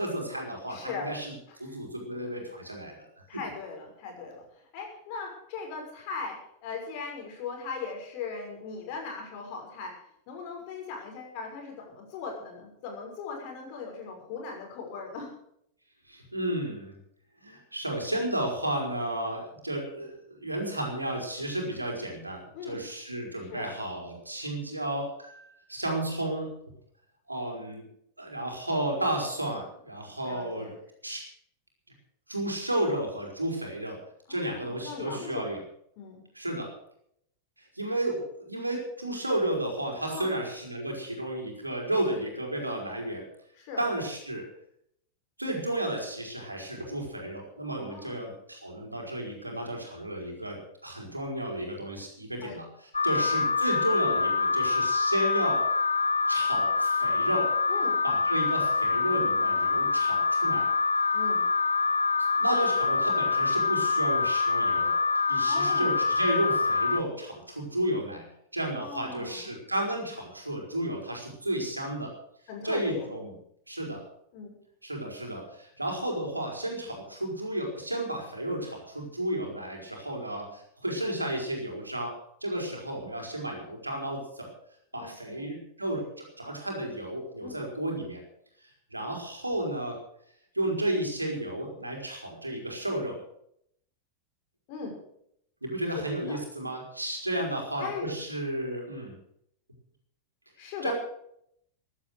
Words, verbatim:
特色菜的话，它应该是祖祖辈辈辈传下来的。太对了，太对了。哎，那这个菜，呃，既然你说它也是你的拿手好菜，能不能分享一下它是怎么做的呢？怎么做才能更有这种湖南的口味呢？嗯，首先的话呢，就原材料其实比较简单，嗯，就是准备是。好青椒、香葱，嗯，然后大蒜，然后了解。吃猪瘦肉和猪肥肉这两个哦，要东西都需要有。两种，嗯。是的，因为因为猪瘦肉的话，它虽然是能够提供一个肉的一个味道的来源，是。但是最重要的其实还是猪肥肉。那么我们就哦。要讨论到这一个辣椒炒肉的一个很重要的一个东西一个点了，就是最重要的一步就是先要炒肥肉，嗯。把这一个肥肉里面的油炒出来。嗯。辣椒炒肉它本身是不需要用食用油的，你其实就哦。直接用肥肉炒出猪油来，这样的话就哦。是刚刚炒出的猪油它是最香的。很这一特别。种是的，嗯。是的是的。然后的话先炒出猪油先把肥肉炒出猪油来之后呢，会剩下一些油渣，这个时候我们要先把油渣捞走，把肥肉炸出来的油留在嗯。锅里面，然后呢，用这一些油来炒这一个瘦肉。嗯。你不觉得很有意是的。思吗？这样的话就哎。是嗯。是的。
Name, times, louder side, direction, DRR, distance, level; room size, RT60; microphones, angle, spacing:
voice 1, 0.0-3.1 3.3-3.4 16.0-17.0 17.4-26.6 27.3-27.9 28.2-30.7 31.0-31.2 32.3-34.0 34.3-35.6 36.3-36.7 37.6-43.2 43.8-44.4 45.4-55.6 56.3-57.5 58.0-60.7 62.4-64.9 65.3-68.3 68.5-72.1 72.6-73.3 73.7-74.0 74.8-82.1 82.4-84.5 84.9-88.2 88.6-90.0 90.5-93.2 95.6-99.2 100.8-100.9, right 1 dB, 85° right, 1 dB, 4.5 m, -32 dB
voice 2, 0.7-1.1 3.3-4.4 4.7-10.0 10.3-15.3 22.5-22.8 23.5-23.7 30.2-30.7 34.3-35.4 36.0-36.2 40.1-40.4 43.6-43.8 47.8-48.3 52.4-52.5 53.1-53.2 57.7-58.0 61.1-61.5 65.5-65.9 68.8-69.5 72.5-73.1 74.3-74.6 85.0-85.5 87.4-87.7 94.7-95.0 96.0-96.4 97.8-98.1 100.6-100.9, left 5 dB, 45° left, 2 dB, 6.2 m, -39 dB
Alarm, 52.9-67.0, left 4 dB, 75° left, 0.5 m, -25 dB
15.5 x 12.0 x 6.5 m, 0.72 s
figure-of-eight pair, 90°, 0 cm